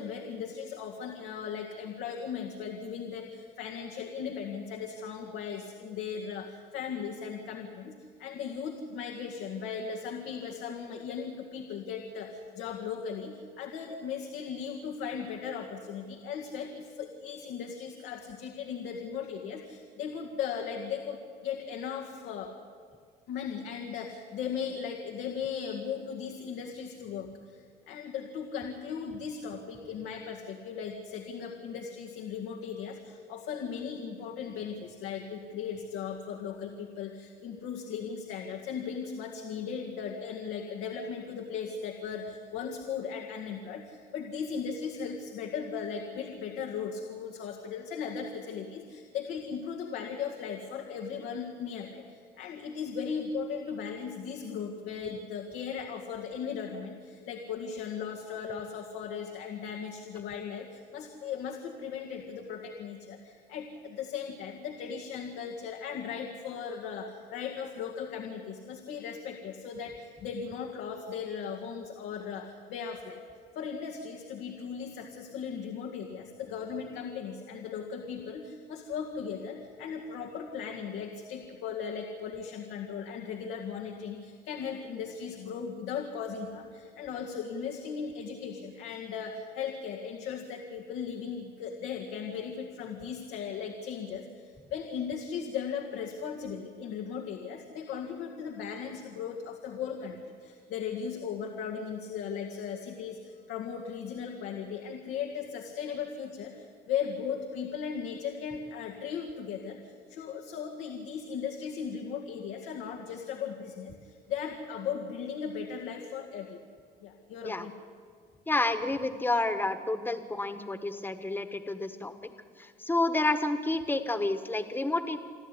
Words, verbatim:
where industries often uh, like employ women while giving them financial independence and a strong voice in their uh, families and commitments. And the youth migration, while some people, some young people get uh, job locally, others may still leave to find better opportunity elsewhere. If these industries are situated in the remote areas, they could uh, like they could get enough uh, money, and uh, they may like they may move to these industries to work. And to conclude this topic, in my perspective, like setting up industries in remote areas offer many important benefits, like it creates job for local people, improves living standards, and brings much needed uh, and like development to the place that were once poor and unemployed. But these industries helps better uh, like build better roads, schools, hospitals, and other facilities that will improve the quality of life for everyone nearby. And it is very important to balance this growth with the care of for the environment, like pollution, loss, uh, loss of forest, and damage to the wildlife must be, must be prevented to the protect nature. At the same time, the tradition, culture, and right for uh, right of local communities must be respected so that they do not lose their uh, homes or uh, way of life. For industries to be truly successful in remote areas, the government companies and the local people must work together, and a proper planning like strict pol- like pollution control and regular monitoring can help industries grow without causing harm. And also investing in education and uh, healthcare ensures that people living there can benefit from these uh, like changes. When industries develop responsibly in remote areas, they contribute to the balanced growth of the whole country. They reduce overcrowding in uh, like uh, cities, promote regional quality, and create a sustainable future where both people and nature can uh, thrive together. So, so the, these industries in remote areas are not just about business; they are about building a better life for everyone. Yeah, your Yeah. opinion. Yeah, I agree with your uh, total points, what you said related to this topic. So, there are some key takeaways like remote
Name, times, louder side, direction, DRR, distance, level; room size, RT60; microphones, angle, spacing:
voice 1, 0.0-22.5 23.3-73.2 73.6-116.6 117.0-117.7, left 6 dB, 85° left, 2 dB, 2.0 m, -37 dB
voice 2, 118.5-122.3 122.6-125.2, left 2 dB, 10° left, 9 dB, 1.6 m, -30 dB
28.5 x 11.5 x 9.9 m, 2.1 s
cardioid pair, 110°, 17 cm